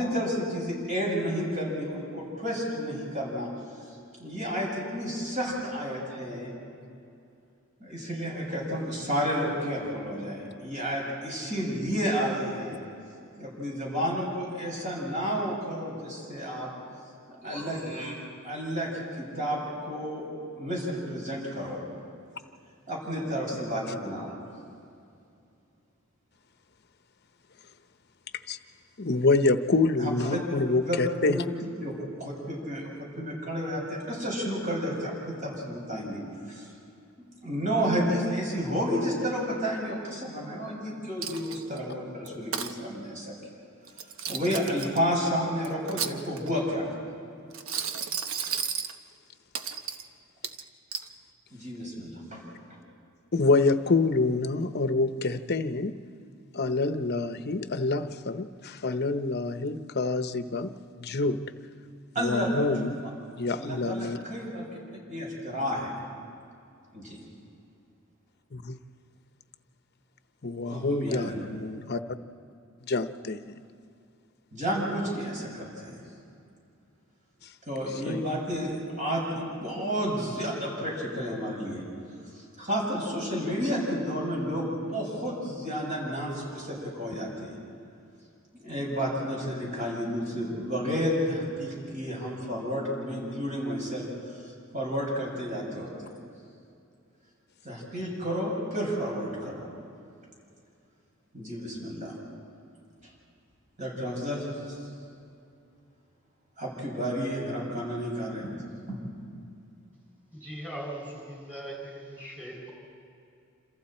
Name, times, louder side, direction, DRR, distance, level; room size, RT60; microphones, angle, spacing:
voice 1, 0.0-3.5 4.2-6.5 7.8-12.8 13.4-16.7 17.3-20.2 20.5-21.8 22.9-24.3 30.0-30.4 30.8-31.4 31.8-32.8 33.1-36.2 36.5-36.7 37.4-43.3 44.3-46.8 51.5-52.4 52.7-52.8 62.1-63.1 63.6-64.8 65.1-65.9 66.9-67.2 70.7-71.4 74.5-75.9 77.7-78.7 79.0-81.8 82.3-87.5 88.5-94.1 94.7-95.9 97.6-99.7 101.3-102.1 103.8-104.8 106.6-108.5 108.9-109.0, equal, 40° right, -3 dB, 6.6 m, -31 dB
voice 2, 29.0-31.4 53.3-56.0 56.5-60.7 61.0-61.4 62.2-63.0 63.4-64.2 68.5-68.8 70.4-72.0 72.8-73.5 78.1-78.2, left 3 dB, 55° left, 10 dB, 0.9 m, -26 dB
Coin (dropping), 41.2-41.8 42.3-42.7 43.9-45.0 45.6-46.6 47.5-48.9 49.5-50.1 50.4-51.1, right 7 dB, 85° right, 1.1 m, -33 dB
voice 3, 110.3-112.7, right 1 dB, 5° right, -3 dB, 6.6 m, -40 dB
28.0 x 27.0 x 4.4 m, 2.5 s
head